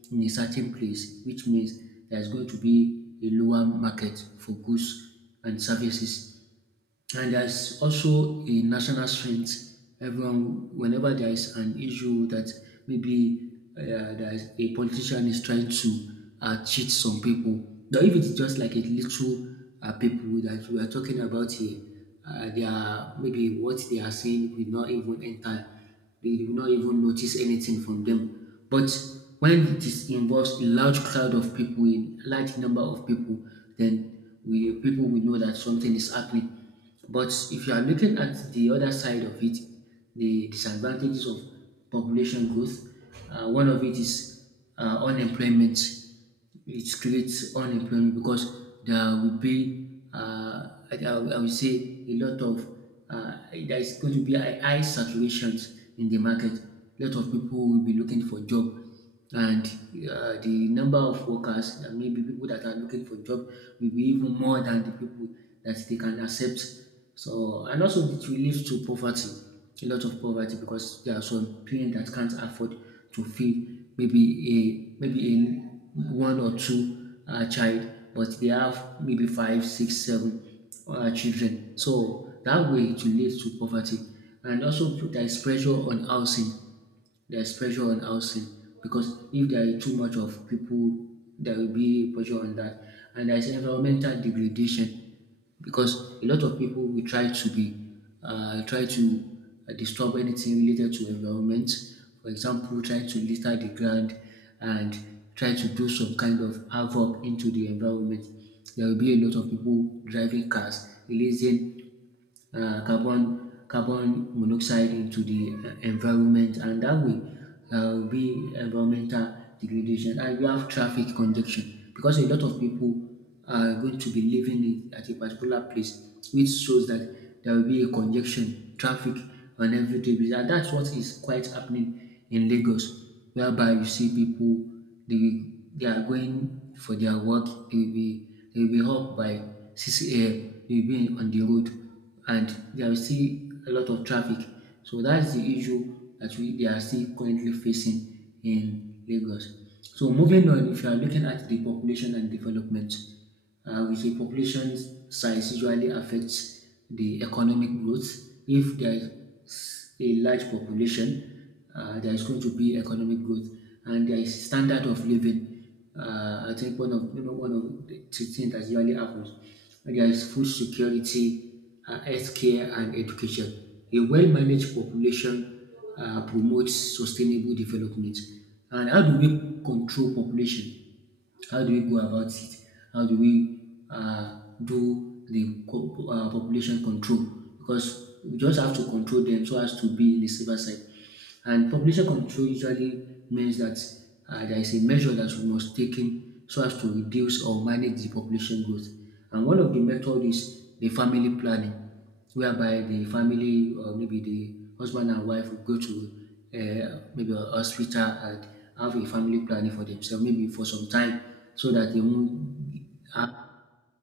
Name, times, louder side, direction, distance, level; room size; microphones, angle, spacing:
voice 1, 0.1-1.8 2.1-2.9 3.2-5.1 5.4-6.3 7.1-9.7 10.0-12.6 12.9-13.4 13.8-16.1 16.4-17.7 17.9-19.5 19.8-21.8 22.2-25.7 26.2-28.4 28.7-29.1 29.4-33.4 33.8-34.2 34.4-36.5 37.0-39.7 40.1-41.4 41.9-42.8 43.1-44.3 44.8-46.0 46.7-49.8 50.1-52.7 53.1-55.7 56.0-56.7 57.0-58.8 59.3-65.3 65.6-66.8 67.2-69.4 69.8-72.8 73.1-80.4 80.9-84.1 84.4-86.7 87.3-88.5 88.8-91.0 91.4-95.0 95.6-97.7 98.2-99.3 99.7-101.9 102.2-104.2 104.6-105.0 105.4-108.3 108.8-111.7 112.5-117.3 117.7-123.0 123.5-127.1 127.4-129.2 129.6-131.9 132.3-133.0 133.3-134.8 135.1-136.5 136.8-138.3 138.5-139.5 139.8-141.8 142.2-144.5 144.8-145.9 146.2-148.2 148.4-149.5 149.9-153.1 153.6-156.6 156.9-158.2 158.5-159.2 159.5-161.3 161.7-165.6 165.9-169.3 169.8-171.5 171.8-173.6 173.9-178.3 178.7-180.7 181.4-182.6 182.9-183.6 183.9-193.0 193.3-194.0 194.3-196.2 196.5-198.9 199.3-200.5 200.8-201.8 202.3-204.5 204.8-206.1 206.5-208.4 208.8-211.2 211.6-212.8 213.1-213.3, right 2 dB, 50° right, 1.3 m, -26 dB
29.5 x 27.0 x 5.0 m
head